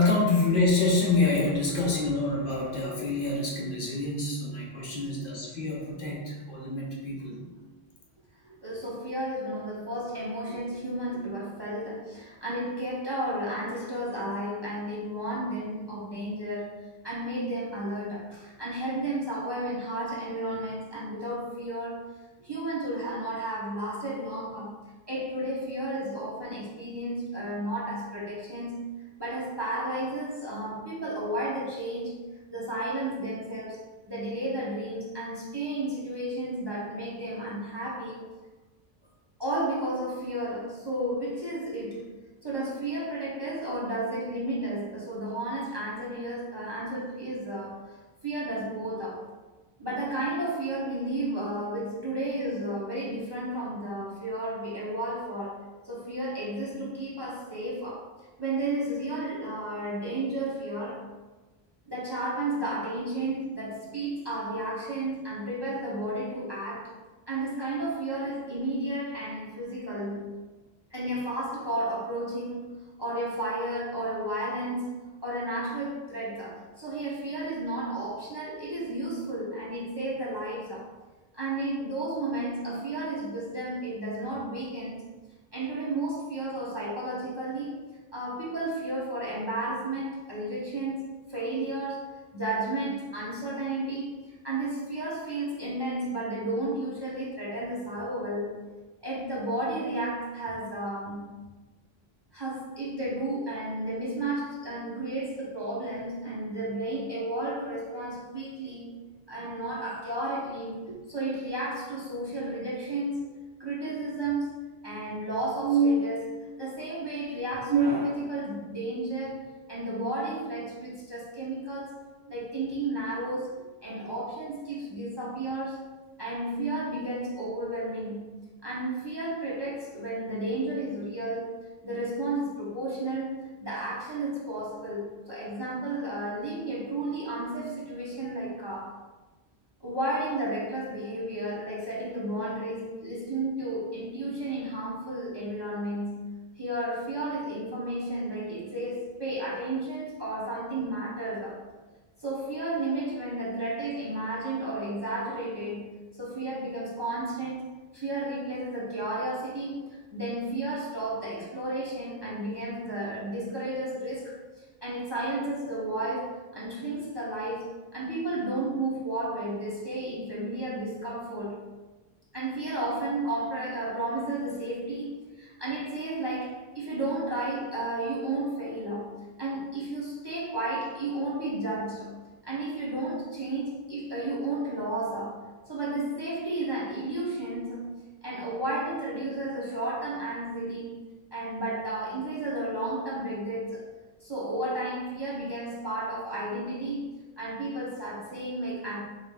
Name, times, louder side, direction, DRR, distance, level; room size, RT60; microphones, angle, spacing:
voice 1, 0.0-7.5, left 3 dB, 60° left, -3 dB, 1.0 m, -27 dB
voice 2, 8.4-16.8 17.0-22.0 22.4-24.8 25.1-28.9 29.2-38.2 39.4-42.1 42.4-48.0 48.2-49.3 49.8-58.1 58.4-61.0 61.9-66.9 67.3-70.3 70.9-74.9 75.2-80.9 81.3-85.1 85.5-87.8 88.1-91.0 91.3-92.1 92.3-94.2 94.4-98.6 99.0-101.3 102.3-108.9 109.3-121.9 122.2-125.8 126.2-128.3 128.6-131.5 131.8-139.0 139.8-146.2 146.6-151.6 152.2-157.6 157.9-171.6 172.3-182.1 182.4-185.4 185.7-187.9 188.2-191.0 191.3-193.9 194.2-199.0, right 1 dB, 25° right, -7 dB, 0.7 m, -32 dB
5.0 x 3.2 x 2.2 m, 1.2 s
omnidirectional pair, 1.0 m